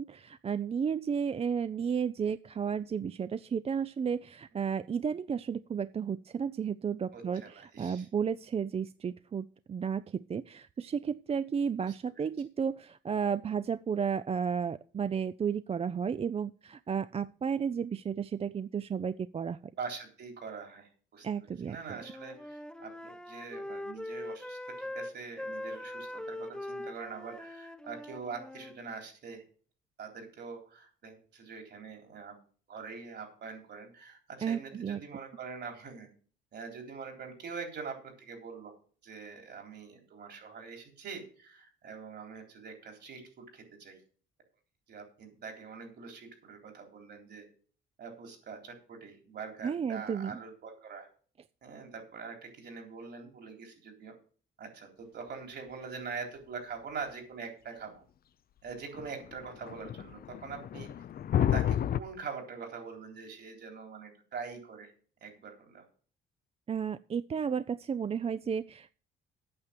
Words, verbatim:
আ নিয়ে যে এ নিয়ে যে খাওয়ার যে বিষয়টা সেটা আসলে আ ইদানিং আসলে খুব একটা হচ্ছে না। যেহেতু ডক্টর বুঝতে পারি। আ বলেছে যে স্ট্রিট ফুড না খেতে। তো সেক্ষেত্রে আরকি বুঝতে বাসাতেই পেরেছি। কিন্তু আ ভাজা-পোড়া আ মানে তৈরি করা হয় এবং আ আপ্যায়নের যে বিষয়টা সেটা কিন্তু সবাইকে করা হয়। বাসাতেই করা হয়। বুঝতে পেরেছি। একদমই, না, না একদমই। আসলে আপনি যে মানে নিজের অসুস্থতা ঠিক আছে, নিজের সুস্থতার কথা চিন্তা করেন আবার আ কেউ আত্মীয়স্বজন আসলে তাদেরকেও দেখা যাচ্ছে যে এখানে আ ঘরেই আপ্যায়ন করেন। আচ্ছা এমনিতে একদমই, যদি মনে একদমই। করেন আপ অ্যা যদি মনে করেন কেউ একজন আপনার থেকে বলল যে, "আমি তোমার শহরে এসেছি এবং আমি হচ্ছে যে একটা স্ট্রিট ফুড খেতে চাই।" যে আপনি তাকে অনেকগুলো স্ট্রিট ফুডের কথা বললেন যে, আ ফুচকা, চটপটি, বার্গার, হ্যাঁ, চা, একদমই। আলুর পকোড়া, হ্যাঁ? তারপরে আরেকটা কি জানি বললেন, ভুলে গেছি যদিও। আচ্ছা তো তখন সে বলল যে, "না এতগুলা খাবো না, যেকোনো একটা খাবো।" অ্যা যেকোনো একটার কথা বলার জন্য। তখন আপনি তাকে কোন খাবারটার কথা বলবেন যে সে যেন মানে এটা ট্রাই করে একবার হলেও? আ এটা আমার কাছে মনে হয় যে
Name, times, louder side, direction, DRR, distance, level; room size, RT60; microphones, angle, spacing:
voice 1, 0.0-19.6 21.2-22.0 34.4-35.0 49.6-50.4 66.7-68.9, right 7 dB, 30° right, 15 dB, 0.4 m, -33 dB
voice 2, 7.1-8.1 11.8-11.9 19.8-21.3 21.7-29.4 30.0-32.4 32.7-36.1 36.5-38.8 39.0-44.0 44.9-47.5 48.0-51.1 51.6-54.2 54.6-58.0 58.6-60.9 61.3-64.9 65.2-65.8, right 5 dB, 60° right, 3 dB, 3.8 m, -44 dB
Wind instrument woodwind instrument, 22.0-28.8, left 1 dB, 5° left, 0.7 m, -42 dB
sound 1, 58.9-62.0, left 10 dB, 50° left, 0.5 m, -31 dB
8.8 x 6.6 x 7.6 m, 0.43 s
cardioid pair, 90°, 20 cm